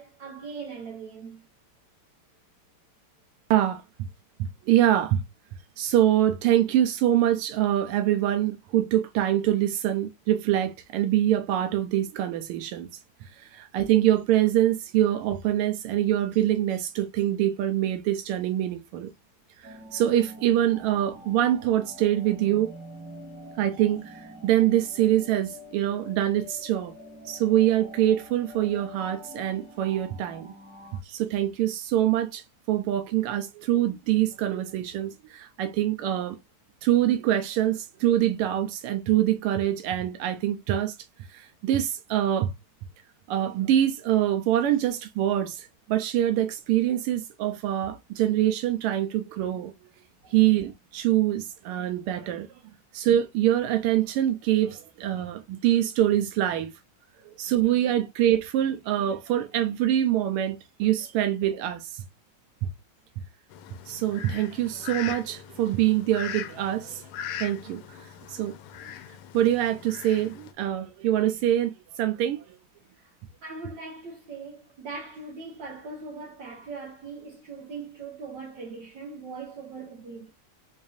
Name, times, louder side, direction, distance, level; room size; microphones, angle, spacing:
voice 1, 0.0-1.5 50.2-50.3 57.1-57.4 72.9-73.1 73.4-80.3, right 4 dB, 65° right, 1.3 m, -40 dB
voice 2, 3.5-3.8 4.4-5.2 5.8-12.9 13.2-19.1 19.6-22.7 23.6-26.9 27.3-30.5 31.0-36.4 36.8-41.0 41.3-42.5 43.3-49.7 50.3-52.5 52.9-56.7 57.4-62.0 63.9-67.0 67.4-68.5 69.3-71.7 72.0-72.6, right 12 dB, 85° right, 1.5 m, -24 dB
Organ Music-Verona, 19.6-31.0, left 1 dB, 15° right, 0.3 m, -46 dB
Fowl, 63.5-70.5, left 9 dB, 85° left, 1.5 m, -40 dB
4.9 x 2.7 x 2.4 m
omnidirectional pair, 2.4 m